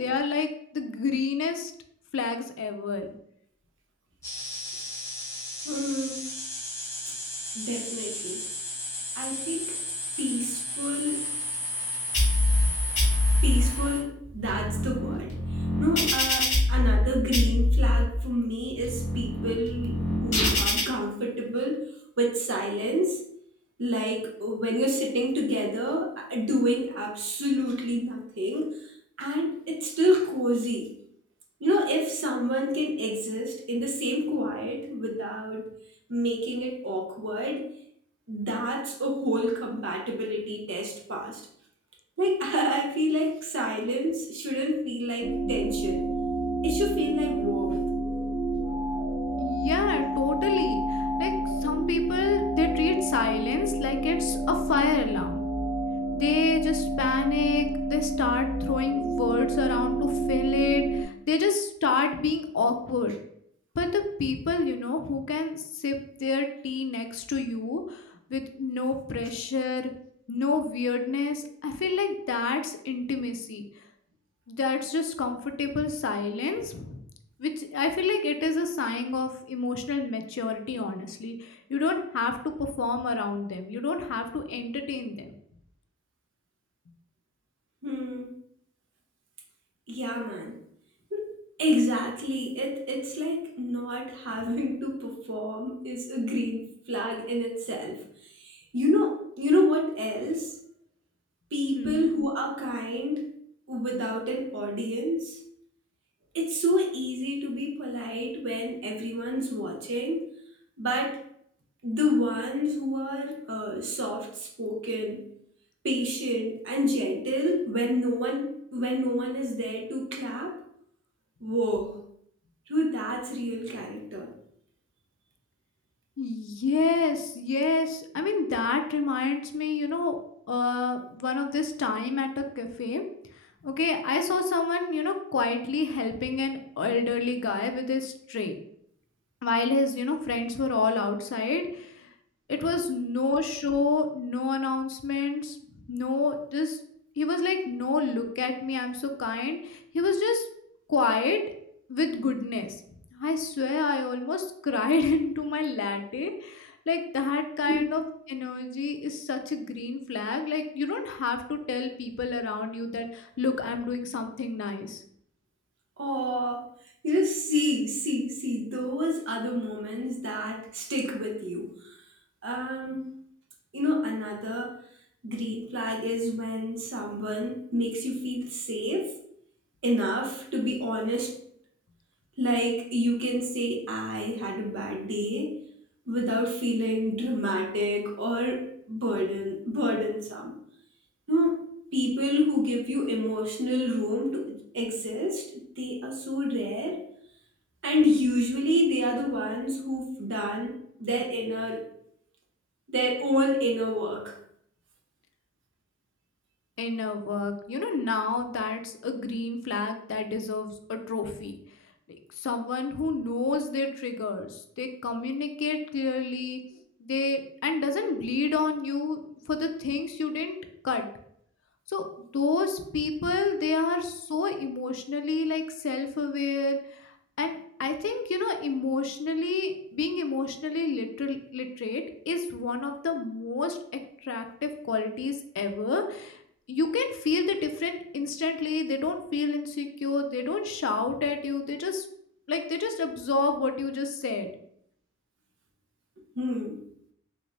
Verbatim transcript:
They are like the greenest flags ever. Hmm, definitely. I think peaceful, peaceful, that's the word. No, uh, another green flag for me is people who are comfortable with silence. Like when you're sitting together, uh, doing absolutely nothing, and it's still cozy. You know, if someone can exist in the same quiet without making it awkward, that's a whole compatibility test passed. Like, I feel like silence shouldn't feel like tension, it should feel like warmth. Yeah, totally. Like some people, they treat silence like it's a fire alarm. They just panic, they start throwing words around to fill it, they just start being awkward. But the people, you know, who can sip their tea next to you with no pressure, no weirdness, I feel like that's intimacy. That's just comfortable silence, which I feel like it is a sign of emotional maturity, honestly. You don't have to perform around them, you don't have to entertain them. Hmm. Yeah, man. Exactly. It, it's like not having to perform is a green flag in itself. You know, you know what else? People Hmm. who are kind without an audience. It's so easy to be polite when everyone's watching, but the ones who are uh, soft spoken, patient, and gentle when no one when no one is there to clap, whoa, dude, that's real character. Yes, yes. I mean, that reminds me, you know, uh, one of this time at a cafe. Okay, I saw someone, you know, quietly helping an elderly guy with his tray while his, you know, friends were all outside. It was no show, no announcements, no, just, he was like, no, look at me, I'm so kind. He was just quiet with goodness. I swear I almost cried into my latte. Like that kind of energy is such a green flag. Like you don't have to tell people around you that, look, I'm doing something nice. Or, you know, see, see, see, those are the moments that stick with you. Um, you know, another green flag is when someone makes you feel safe enough to be honest. Like you can say, I had a bad day without feeling dramatic or burden burdensome. No, people who give you emotional room to exist, they are so rare, and usually they are the ones who've done their inner their own inner work. Inner work, you know, now that's a green flag that deserves a trophy. Like someone who knows their triggers, they communicate clearly, they and doesn't bleed on you for the things you didn't cut. So those people, they are so emotionally like self-aware. And I think, you know, emotionally being emotionally literal literate is one of the most attractive qualities ever. You can feel the difference instantly. They don't feel insecure, they don't shout at you, they just like they just absorb what you just said. Hmm.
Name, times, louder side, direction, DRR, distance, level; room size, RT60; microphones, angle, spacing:
voice 1, 0.0-1.7 2.1-3.1 49.4-51.3 51.6-55.4 56.1-63.1 63.8-68.0 68.3-69.9 70.3-73.6 74.5-77.0 77.4-85.3 101.7-102.2 126.2-130.2 130.5-133.0 133.6-138.5 139.4-142.1 142.5-145.6 145.9-146.8 147.2-150.5 150.9-151.4 151.9-152.7 153.1-158.0 158.3-165.0 206.8-211.6 212.1-214.5 214.8-216.6 217.0-219.2 219.5-220.6 220.8-221.1 221.9-222.0 222.3-227.1 227.4-233.8 234.2-236.4 236.7-242.0 242.5-244.5, left 4 dB, 65° left, 7 dB, 0.4 m, -28 dB
sound 1, 4.2-14.0, left 1 dB, 15° left, 0.8 m, -34 dB
voice 2, 5.6-6.4 7.5-8.4 9.1-9.8 10.2-11.2 13.4-21.8 22.2-23.2 23.8-30.9 31.6-35.7 36.1-37.6 38.3-41.5 42.2-46.0 46.6-47.8 87.8-88.3 89.9-90.6 91.1-91.3 91.6-98.0 98.4-100.5 101.5-103.2 103.7-105.4 106.3-110.2 110.8-111.2 111.8-115.2 115.8-120.6 121.4-122.0 122.7-124.3 157.6-157.8 166.0-166.6 167.0-171.9 172.4-173.2 173.7-174.7 175.2-179.1 179.8-181.3 182.4-185.5 186.1-190.5 191.3-191.6 191.9-197.0 197.8-201.8 202.9-204.4 246.4-246.8, equal, 65° right, 2 dB, 0.7 m, -28 dB
sound 2, 12.1-12.7 13.0-13.7 14.3-17.1 17.3-18.0 18.6-20.8, left 2 dB, 35° left, 1.2 m, -24 dB
sound 3, 45.2-61.0, right 2 dB, 30° right, 0.4 m, -29 dB
3.4 x 2.6 x 3.1 m, 0.67 s
head